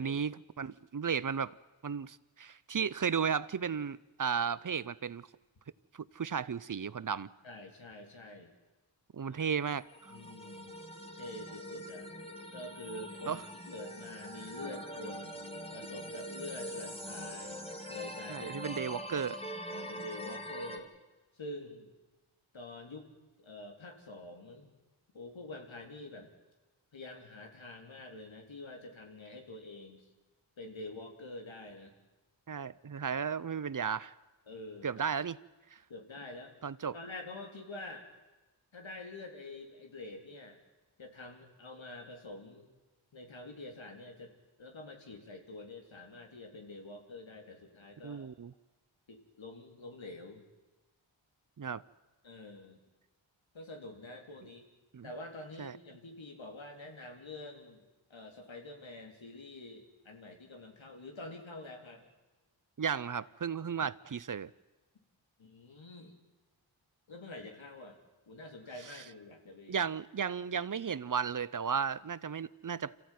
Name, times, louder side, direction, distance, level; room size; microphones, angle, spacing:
voice 1, 0.0-1.5 1.8-5.3 5.9-7.3 9.1-10.1 13.3-13.4 18.3-19.4 32.5-34.1 34.8-35.4 36.6-37.0 48.0-48.5 51.6-51.8 54.9-55.1 55.6-55.8 62.8-64.5 69.7-72.9, right 6 dB, 40° right, 0.7 m, -34 dB
voice 2, 7.4-8.5 10.1-10.8 11.2-12.1 12.5-13.4 13.7-15.4 15.7-17.6 17.9-19.0 19.7-20.9 21.3-21.9 22.5-23.1 23.4-24.7 25.1-26.3 26.9-30.1 30.6-32.0 34.5-35.1 35.9-36.5 36.9-38.1 38.7-40.6 41.0-42.7 43.1-44.3 44.6-48.3 49.1-50.4 52.2-52.8 53.5-54.7 55.0-57.8 58.1-62.1 65.4-66.2 67.1-68.0 68.3-69.9, left 2 dB, 70° left, 3.8 m, -47 dB
sound 1, 9.8-20.8, equal, 10° left, 2.9 m, -43 dB
27.0 x 15.5 x 9.4 m
wide cardioid pair, 70°, 47 cm